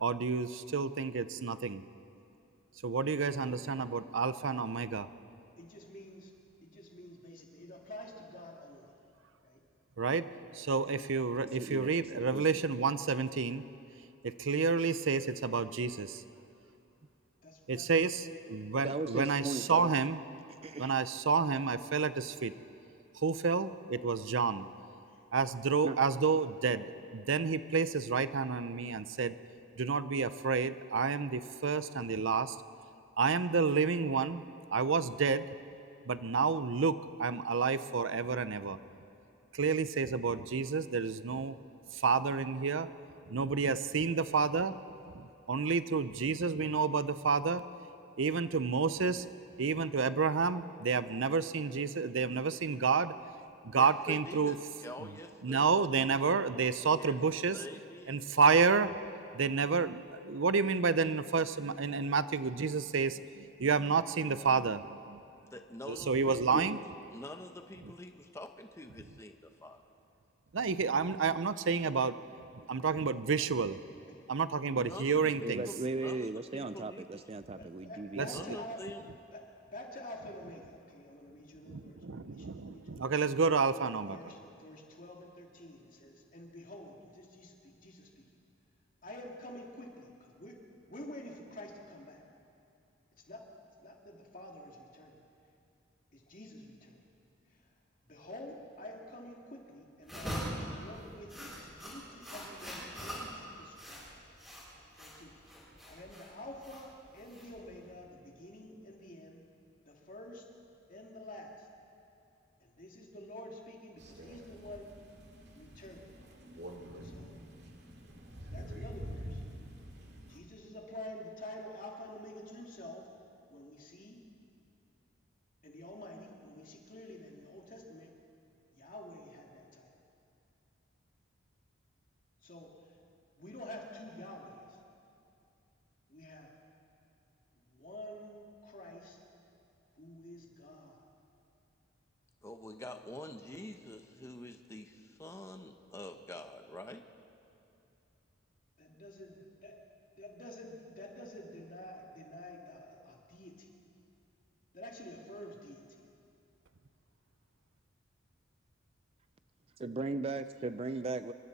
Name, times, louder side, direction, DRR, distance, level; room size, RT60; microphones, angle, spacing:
voice 1, 0.0-1.8 2.8-5.1 10.0-10.2 10.5-13.6 14.2-16.2 17.7-20.2 20.8-22.5 23.1-24.6 25.3-29.3 29.8-32.6 33.2-34.4 34.7-35.5 36.1-38.8 39.5-41.6 41.9-42.9 43.3-44.8 45.1-47.6 48.2-49.2 49.6-53.1 53.6-54.6 55.4-57.6 58.1-58.9 59.3-65.2 65.9-66.8 70.5-72.2 72.6-73.8 74.3-75.6 78.2-78.3 81.7-84.2, right 5 dB, 80° right, 14 dB, 0.6 m, -30 dB
voice 2, 3.1-3.5 5.6-6.3 6.6-8.9 9.4-9.6 17.4-18.3 25.1-25.2 74.1-74.2 77.5-78.9 79.3-83.0 84.1-88.2 89.0-92.2 93.2-93.5 93.8-95.2 96.1-97.0 97.5-97.7 98.0-104.0 105.0-105.3 105.8-109.4 109.8-110.4 110.9-111.7 112.6-115.0 115.5-116.1 117.0-117.4 118.5-119.4 120.3-123.1 123.5-124.2 125.6-128.1 128.7-129.9 132.4-132.7 133.3-134.8 136.1-136.5 137.7-139.2 139.9-141.0 148.8-149.8 150.2-153.7 154.7-156.0, left 1 dB, 40° left, 0 dB, 2.6 m, -49 dB
voice 3, 11.5-12.5 18.8-19.9 20.6-20.9 25.8-26.0 66.5-66.8 75.4-78.5 159.8-161.3, right 3 dB, 30° right, 12 dB, 0.4 m, -37 dB
voice 4, 53.7-55.7 56.9-57.1 57.5-58.2 65.4-66.8 67.1-69.8 74.8-77.2 77.6-77.7 78.3-79.1 142.4-147.0, left 1 dB, 15° left, 5 dB, 0.9 m, -46 dB
sound 1, 100.0-107.9, equal, ahead, 6.8 m, -43 dB
Crow, 114.0-120.4, equal, 55° right, 2.4 m, -47 dB
27.5 x 24.0 x 4.2 m, 2.6 s
head